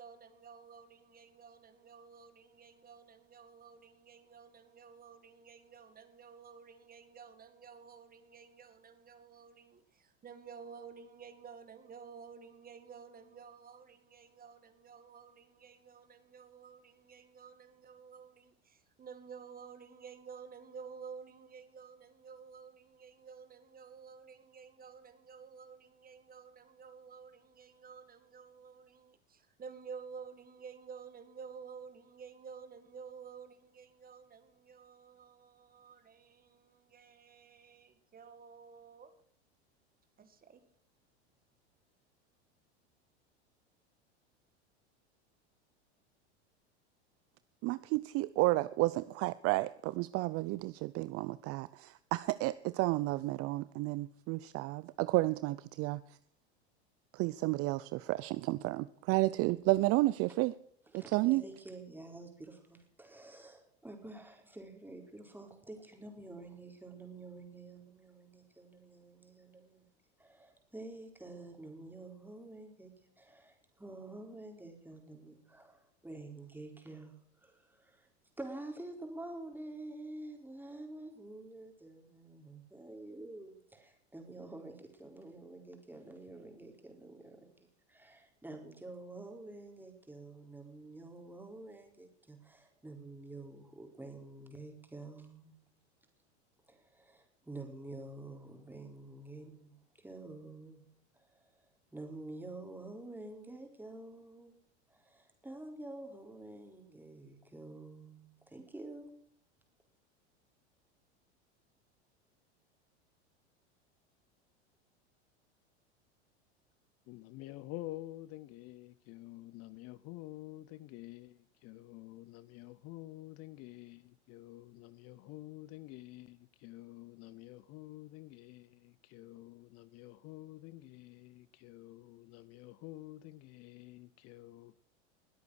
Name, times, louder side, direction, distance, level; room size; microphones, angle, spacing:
voice 1, 0.0-39.1 40.2-40.6, right 6 dB, 25° right, 2.1 m, -52 dB
voice 2, 47.6-56.2 57.1-60.5 60.9-61.4, right 19 dB, 45° right, 0.6 m, -32 dB
voice 3, 60.9-69.9 70.2-77.1 77.4-78.1 78.4-95.7 96.7-100.8 101.1-101.5 101.9-104.5 104.9-109.1, right 2 dB, 5° right, 4.2 m, -49 dB
voice 4, 117.1-134.8, left 17 dB, 45° left, 0.7 m, -49 dB
21.0 x 8.4 x 6.4 m
hypercardioid pair, 95°, 33 cm